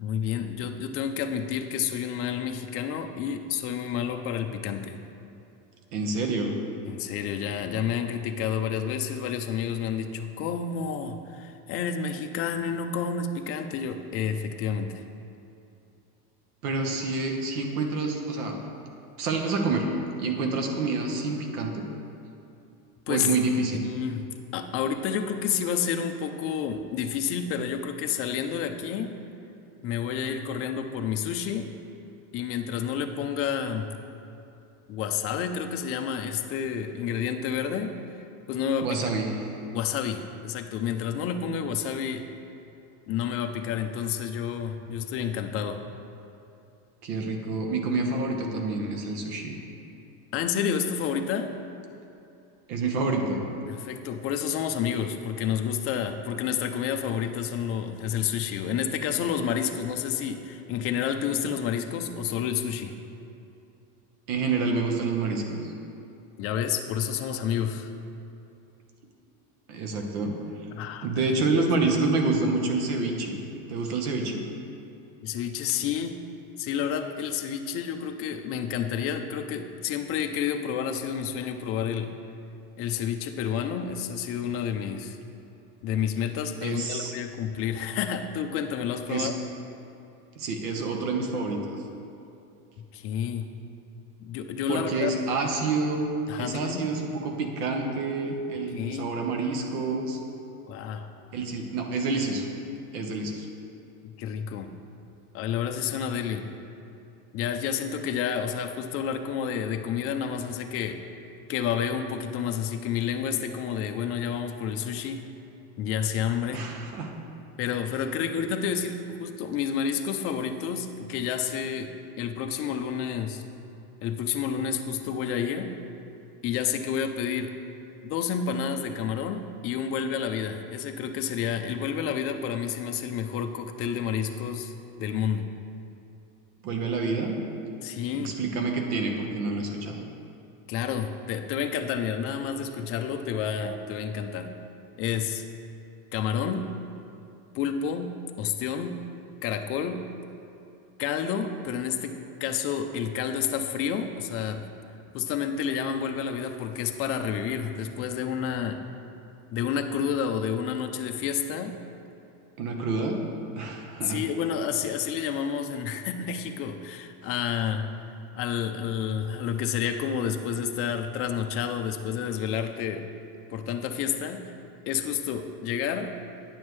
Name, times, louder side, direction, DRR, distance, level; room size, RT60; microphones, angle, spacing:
voice 1, 0.0-5.0 6.8-15.0 23.1-23.3 23.7-24.3 24.5-29.1 29.8-31.7 32.3-33.9 34.9-38.0 38.5-39.0 39.7-42.2 43.1-45.8 50.3-51.5 53.7-62.9 66.4-67.9 70.7-71.2 75.2-76.2 76.6-82.1 82.8-85.2 85.8-89.4 92.9-93.5 94.2-95.1 96.3-96.9 98.7-99.1 100.7-101.1 104.0-104.8 105.3-106.4 107.3-111.0 111.5-115.2 115.8-116.6 117.6-121.9 122.2-123.4 124.0-125.8 126.4-127.5 128.0-135.4 137.8-138.3 140.7-144.5 145.0-145.4 146.1-146.7 147.5-149.0 149.4-150.1 151.0-154.6 155.1-158.8 159.5-161.8 164.0-167.9 168.3-173.0 173.5-174.5 174.9-176.1, left 8 dB, 30° left, 6 dB, 0.5 m, -30 dB
voice 2, 5.9-6.6 16.6-18.5 19.2-19.9 20.2-21.9 23.1-23.8 38.8-39.6 47.0-49.6 52.7-53.4 64.3-65.7 69.7-70.4 71.0-73.4 73.7-74.4 86.6-87.1 89.1-89.3 90.3-91.7 94.7-96.1 96.4-100.2 101.3-102.5 102.9-103.5 116.5-117.1 136.6-137.4 138.2-140.0 162.6-163.2 163.6-164.2, right 3 dB, 85° right, 2 dB, 1.2 m, -28 dB
9.6 x 7.1 x 3.2 m, 2.8 s
supercardioid pair, 135°, 44 cm